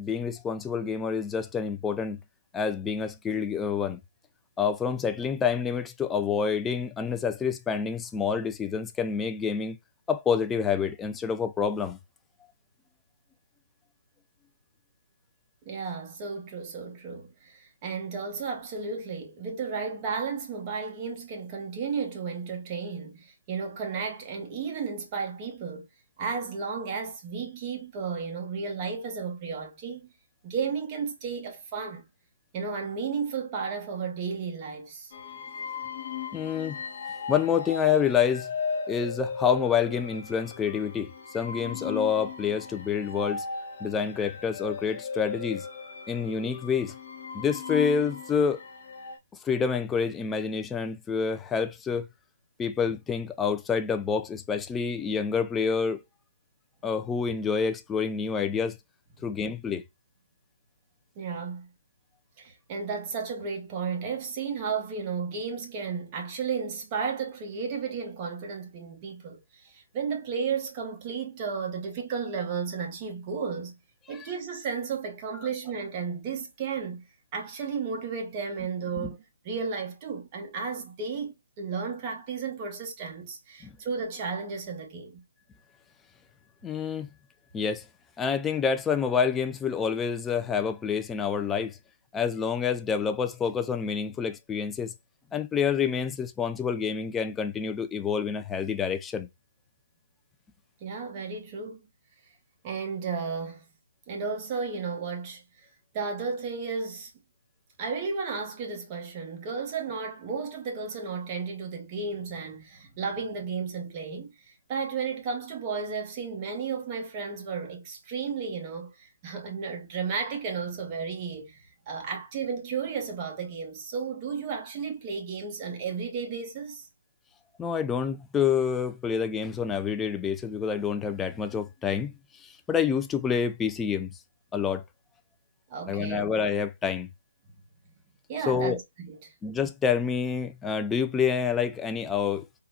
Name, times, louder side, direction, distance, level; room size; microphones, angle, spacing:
voice 1, 0.0-2.2 2.5-4.0 4.6-9.8 10.1-12.0 36.3-36.8 37.3-38.5 38.9-43.4 43.8-45.7 46.1-46.9 47.3-48.6 49.4-52.1 52.6-56.0 56.8-58.8 59.2-59.8 74.1-74.3 79.0-79.1 83.6-83.7 86.6-87.1 87.5-87.9 88.2-91.8 92.1-94.9 95.3-99.3 127.6-132.1 132.4-134.1 134.5-134.8 135.9-137.1 138.5-138.8 139.4-142.5, left 6 dB, 10° left, 0.3 m, -28 dB
voice 2, 15.6-25.9 26.2-30.1 30.4-32.0 32.5-35.1 61.2-61.7 62.4-73.8 74.1-77.1 77.3-79.2 79.4-85.2 100.8-101.8 102.6-103.7 104.1-105.4 105.9-107.1 107.8-126.9 135.7-136.3 138.3-139.3, right 5 dB, 30° right, 0.9 m, -33 dB
sound 1, 35.1-49.2, left 5 dB, 45° left, 1.0 m, -37 dB
3.7 x 2.2 x 2.7 m
hypercardioid pair, 155°, 0 cm